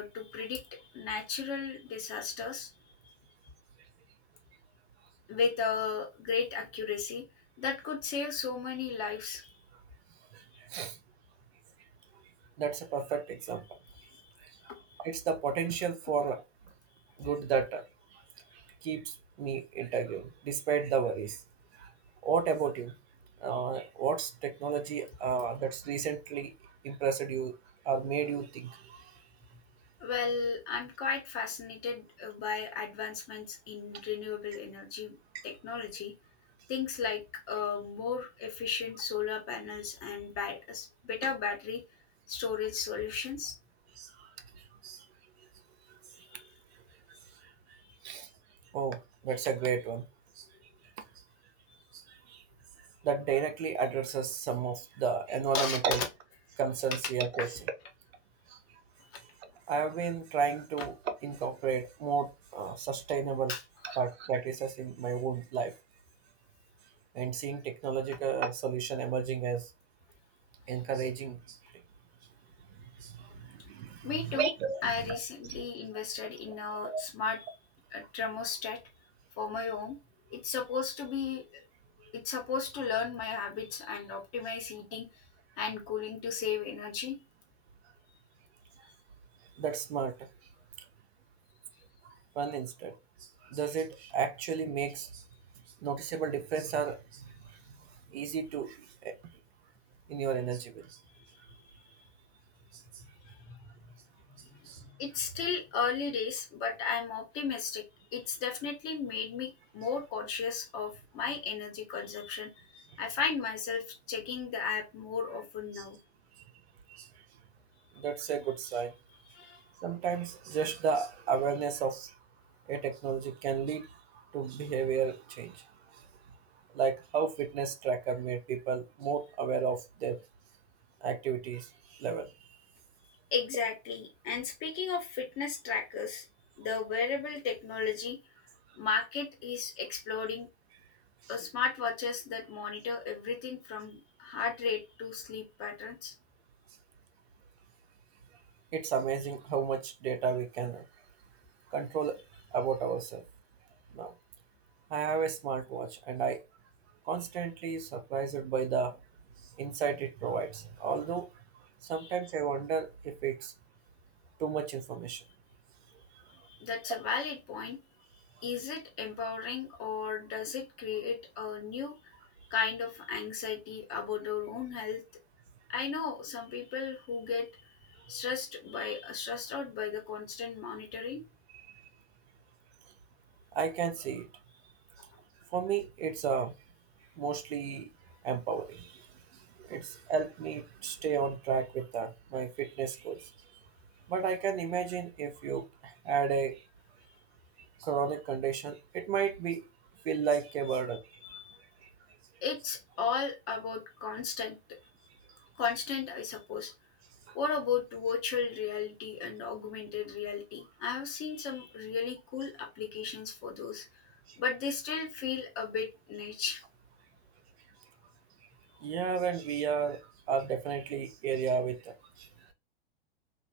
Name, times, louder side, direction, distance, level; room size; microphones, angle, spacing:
voice 1, 0.0-2.7 3.0-3.1 5.3-7.2 7.6-9.5 14.1-14.2 14.7-15.0 30.0-35.2 35.4-36.1 36.7-37.2 37.5-41.8 42.3-43.6 46.3-46.4 55.5-55.8 57.4-57.5 63.5-63.6 63.9-64.0 74.0-74.5 74.8-77.4 77.9-78.8 79.4-80.0 80.3-81.6 82.1-85.1 85.6-87.2 103.2-103.7 104.4-107.8 108.1-116.0 118.0-118.1 119.3-119.6 133.3-136.3 136.6-138.2 138.8-140.5 141.3-146.1 161.9-162.2 166.6-167.8 168.4-172.0 172.5-175.0 175.7-181.2 201.2-201.6 202.4-204.8 205.5-206.7 207.3-213.9 214.4-216.6, left 6 dB, 45° left, 1.2 m, -35 dB
voice 2, 12.6-13.6 15.0-16.4 17.2-17.8 18.8-19.1 19.4-21.4 21.8-21.9 22.2-22.9 23.4-26.5 26.8-27.5 27.9-29.0 35.3-35.4 44.0-44.3 44.8-45.0 48.0-48.3 48.7-49.0 49.2-50.1 50.4-50.5 51.9-52.0 52.3-52.4 53.0-56.0 56.6-57.5 58.5-58.6 59.7-60.9 61.2-63.5 63.8-65.7 67.1-69.7 70.7-71.6 73.0-75.2 75.5-75.6 76.8-77.0 80.5-80.6 89.6-90.1 92.4-93.0 93.4-95.2 95.8-97.3 98.1-99.2 100.1-101.0 104.7-104.8 115.7-115.8 116.9-117.1 118.0-118.9 119.8-122.1 122.7-123.9 124.3-125.6 126.7-130.2 131.0-132.3 148.7-150.8 151.7-152.2 152.5-153.2 153.9-154.1 154.9-156.4 157.1-159.0 159.6-161.3 161.9-163.5 164.4-165.2 183.5-184.3 185.5-186.5 187.2-187.9 188.2-189.1 189.6-193.3 194.1-196.6 197.8-199.7 200.0-201.0 218.8-220.0 220.3-222.3, right 6 dB, 70° right, 0.7 m, -32 dB
2.9 x 2.5 x 2.8 m
hypercardioid pair, 100°, 33 cm